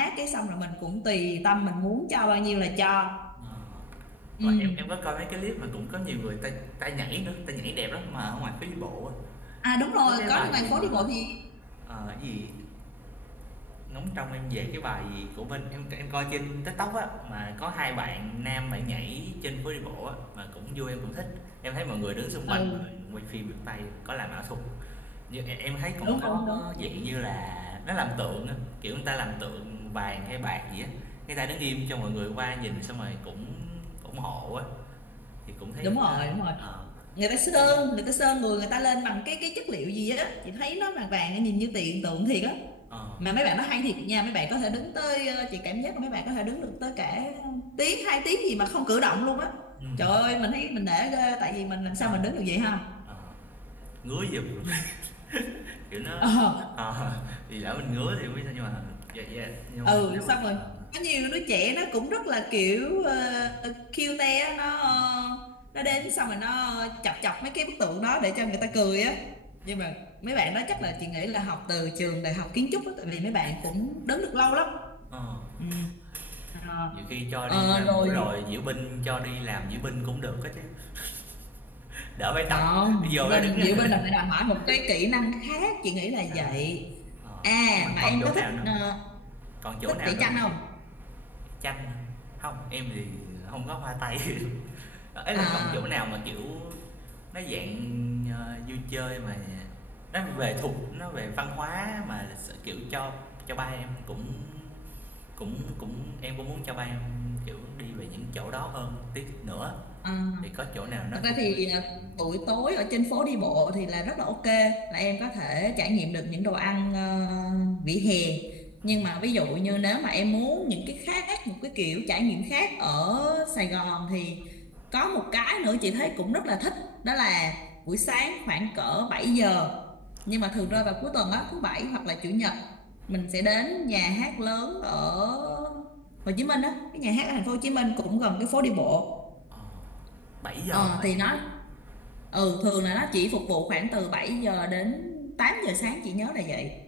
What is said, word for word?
cái xong rồi mình cũng tùy tâm mình muốn cho bao nhiêu là cho. Ừ. em em có coi mấy cái clip mà cũng có nhiều người ta ta nhảy nữa, ta nhảy đẹp lắm mà ở ngoài phố đi bộ. À đúng rồi, có ở ngoài phố đi bộ thì ờ à, gì ngóng trong em về cái bài gì của bên em em coi trên TikTok á, mà có hai bạn nam bạn nhảy trên phố đi bộ á mà cũng vui, em cũng thích. Em thấy mọi người đứng xung quanh ừ. quay phim bước tay, có làm ảo thuật. Như em, em thấy cũng đúng, có đúng, đúng. dạng như là nó làm tượng á, kiểu người ta làm tượng vàng hay bạc gì á, người ta đứng im cho mọi người qua nhìn xong rồi cũng ủng hộ á, thì cũng thấy đúng rồi đúng rồi à. Người ta sơn người ta sơn người người ta lên bằng cái cái chất liệu gì á, chị thấy nó vàng vàng nhìn như tiền tượng thiệt á. À. Mà mấy bạn nó hay thiệt nha, mấy bạn có thể đứng tới, chị cảm giác là mấy bạn có thể đứng được tới cả tiếng hai tiếng gì mà không cử động luôn á. Ừ. Trời ơi mình thấy mình để ghê, tại vì mình làm sao mình đứng được vậy ha. À. Ngứa giùm luôn. Kiểu nó à. À, thì lỡ mình ngứa thì không biết sao, nhưng mà yeah, yeah. Nhưng mà ừ xong rồi có nhiều đứa trẻ nó cũng rất là kiểu uh, cute, nó uh, nó đến xong rồi nó chọc chọc mấy cái bức tượng đó để cho người ta cười á. Nhưng mà mấy bạn đó chắc là chị nghĩ là học từ trường đại học kiến trúc á, tại vì mấy bạn cũng đứng được lâu lắm. Ờ. Ừ. À. Nhiều khi cho đi ờ, làm rồi. rồi diễu binh, cho đi làm diễu binh cũng được á chứ. Đỡ phải tập. Vô ra đứng diễu binh là phải đòi hỏi một cái kỹ năng khác, chị nghĩ là vậy. À mà em có thích uh, còn chỗ thích nào vẽ tranh không? Tranh không, em thì không có hoa tay. Ấy là à. Còn chỗ nào mà kiểu nó dạng uh, vui chơi mà nó về thuộc, nó về văn hóa mà kiểu cho cho ba em cũng cũng cũng em cũng muốn cho ba em kiểu đi về những chỗ đó hơn tí nữa. À. Thì có chỗ nào nó thật ra thì buổi tối ở trên phố đi bộ thì là rất là ok, là em có thể trải nghiệm được những đồ ăn uh, vỉa hè. Nhưng mà ví dụ như nếu mà em muốn những cái khác, một cái kiểu trải nghiệm khác ở Sài Gòn thì có một cái nữa chị thấy cũng rất là thích, đó là buổi sáng khoảng cỡ bảy giờ, nhưng mà thường rơi vào cuối tuần á, thứ bảy hoặc là chủ nhật, mình sẽ đến nhà hát lớn ở Hồ Chí Minh á, cái nhà hát ở thành phố Hồ Chí Minh cũng gần cái phố đi bộ. bảy giờ ờ, thì nó ừ thường là nó chỉ phục vụ khoảng từ bảy giờ đến tám giờ sáng, chị nhớ là vậy.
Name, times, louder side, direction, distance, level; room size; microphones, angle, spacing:
voice 1, 0.0-3.2 4.4-4.8 9.6-11.3 22.5-22.8 26.0-26.6 35.8-36.7 37.2-42.6 43.2-49.5 50.0-52.8 54.6-54.8 56.2-56.6 59.8-60.6 60.9-65.4 65.7-69.2 69.7-74.7 75.6-75.9 76.5-77.0 77.5-78.2 82.5-86.8 87.4-89.0 89.9-90.6 95.3-95.8 110.0-110.5 111.1-111.9 112.2-124.6 124.9-126.8 127.0-127.6 127.9-129.7 130.3-132.6 133.1-135.9 136.3-139.1 140.7-141.4 142.3-146.7, left 3 dB, 55° left, 2.2 m, -27 dB
voice 2, 3.4-9.8 10.1-11.2 11.5-36.3 36.6-37.2 37.6-37.7 42.9-43.4 44.7-44.8 49.8-50.2 51.9-52.3 53.0-56.4 56.7-61.1 63.4-63.5 64.9-65.0 65.8-66.1 69.6-69.8 70.2-70.4 70.7-70.8 73.4-73.5 75.1-84.1 84.5-84.8 85.2-85.6 86.3-90.6 90.9-112.3 118.8-119.0 124.7-125.0 130.1-130.9 131.2-131.4 133.0-133.2 136.1-136.4 139.5-141.3 141.8-142.4 142.8-143.1, right 1 dB, 10° right, 3.3 m, -35 dB
27.0 x 23.5 x 8.9 m
head